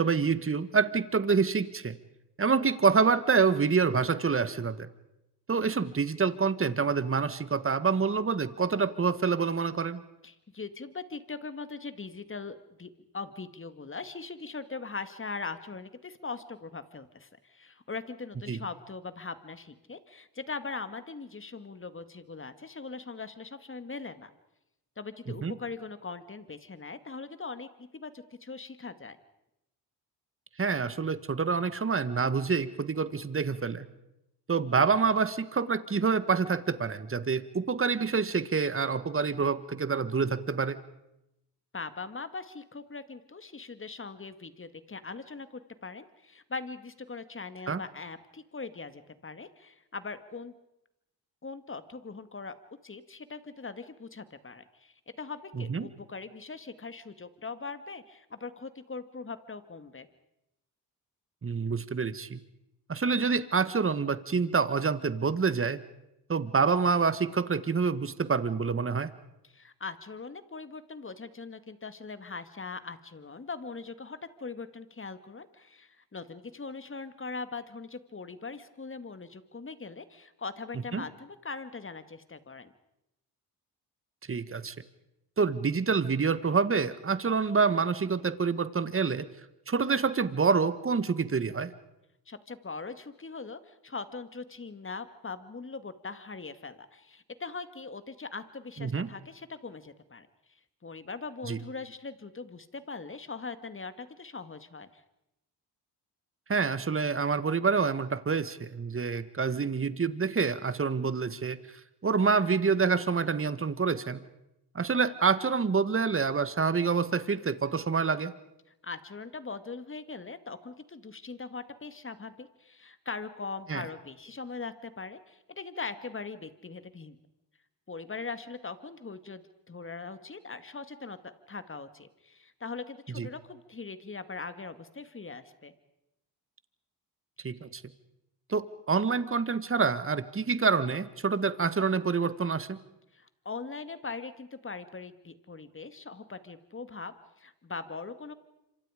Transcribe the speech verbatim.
সবাই YouTube আর TikTok দেখে শিখছে। এমনকি কথাবার্তায়ও ভিডিওর ভাষা চলে আসছে তাদের। তো এসব ডিজিটাল কনটেন্ট আমাদের মানসিকতা বা মূল্যবোধে কতটা প্রভাব ফেলে বলে মনে করেন? ইউটিউব বা টিকটকের মতো যে ডিজিটাল ভিডিওগুলা শিশু কিশোরদের ভাষা আর আচরণে কিন্তু স্পষ্ট প্রভাব ফেলতেছে। ওরা কিন্তু নতুন জি। শব্দ বা ভাবনা শিখে, যেটা আবার আমাদের নিজস্ব মূল্যবোধ যেগুলো আছে সেগুলোর সঙ্গে আসলে সবসময় মেলে না। তবে যদি উহু। উপকারী কোনো কন্টেন্ট বেছে নেয় তাহলে কিন্তু অনেক ইতিবাচক কিছু শিখা যায়। হ্যাঁ, আসলে ছোটরা অনেক সময় না বুঝেই ক্ষতিকর কিছু দেখে ফেলে। তো বাবা-মা বা শিক্ষকরা কিভাবে পাশে থাকতে পারেন যাতে উপকারী বিষয় শেখে আর অপকারী প্রভাব থেকে তারা দূরে থাকতে পারে? বাবা মা বা শিক্ষকরা কিন্তু শিশুদের সঙ্গে ভিডিও দেখে আলোচনা করতে পারেন, বা নির্দিষ্ট কোনো চ্যানেল আ বা অ্যাপ ঠিক করে দেওয়া যেতে পারে। আবার কোন কোন তথ্য গ্রহণ করা উচিত সেটাও কিন্তু তাদেরকে বুঝাতে পারে। এতে হবে কি, উহু। উপকারী বিষয় শেখার সুযোগটাও বাড়বে, আবার ক্ষতিকর প্রভাবটাও কমবে। হুম, বুঝতে পেরেছি। আসলে যদি আচরণ বা চিন্তা অজান্তে বদলে যায়, তো বাবা-মা বা শিক্ষকরা কিভাবে বুঝতে পারবেন বলে মনে হয়? আচরণে পরিবর্তন বোঝার জন্য কিন্তু আসলে ভাষা, আচরণ বা মনোযোগে হঠাৎ পরিবর্তন খেয়াল করুন। নতুন কিছু অনুসরণ করা বা ধরুন যে পরিবার স্কুলে মনোযোগ কমে গেলে কথাবার্তার উহু। মাধ্যমে কারণটা জানার চেষ্টা করেন। ঠিক আছে। তো ডিজিটাল ভিডিওর প্রভাবে আচরণ বা মানসিকতায় পরিবর্তন এলে ছোটদের সবচেয়ে বড় কোন ঝুঁকি তৈরি হয়? সবচেয়ে বড় ঝুঁকি হলো স্বতন্ত্র চিন্তা বা মূল্যবোধটা হারিয়ে ফেলা। এতে হয় কি, ওদের যে আত্মবিশ্বাসটা উহু। থাকে সেটা কমে যেতে পারে। পরিবার বা জি। বন্ধুরা আসলে দ্রুত বুঝতে পারলে সহায়তা নেওয়াটা কিন্তু সহজ হয়। হ্যাঁ, আসলে আমার পরিবারেও এমনটা হয়েছে যে কাজিন YouTube দেখে আচরণ বদলেছে। ওর মা ভিডিও দেখার সময়টা নিয়ন্ত্রণ করেছেন। আসলে আচরণ বদলে এলে আবার স্বাভাবিক অবস্থায় ফিরতে কত সময় লাগে? আচরণটা বদল হয়ে গেলে তখন কিন্তু দুশ্চিন্তা হওয়াটা বেশ স্বাভাবিক। কারো কম, হ্যাঁ। কারো বেশি সময় লাগতে পারে। এটা কিন্তু একেবারেই ব্যক্তিভেদে ভিন্ন। পরিবারের আসলে তখন ধৈর্য ধরা উচিত আর সচেতনতা থাকা উচিত। তাহলে কিন্তু জি। ছোটরা খুব ধীরে ধীরে আবার আগের অবস্থায় ফিরে আসবে। ঠিক আছে। তো অনলাইন কনটেন্ট ছাড়া আর কি, কি কারণে ছোটদের আচরণে পরিবর্তন আসে? অনলাইনের বাইরে কিন্তু পারিবারিক পি- পরিবেশ, সহপাঠীর প্রভাব বা বড় কোনো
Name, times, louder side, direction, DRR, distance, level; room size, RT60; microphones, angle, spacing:
voice 1, 0.0-2.0 2.4-4.9 5.5-10.0 18.5-18.6 25.4-25.5 30.6-33.9 34.5-40.8 47.7-47.8 55.5-55.9 61.4-62.4 62.9-65.8 66.3-69.1 80.9-81.0 84.3-84.7 85.4-89.2 89.7-91.7 98.8-99.1 101.5-101.6 106.5-111.6 112.0-114.2 114.7-118.3 123.7-123.8 133.2-133.3 137.4-137.8 138.5-142.8, right 5 dB, 30° right, 14 dB, 1.6 m, -27 dB
voice 2, 10.2-24.3 25.0-29.2 41.7-50.5 51.4-52.6 52.8-60.1 69.4-82.7 92.3-105.0 118.8-127.2 127.9-135.7 143.1-148.3, left 4 dB, 30° left, 11 dB, 2.1 m, -41 dB
27.0 x 25.5 x 5.1 m, 0.87 s
supercardioid pair, 65°, 43 cm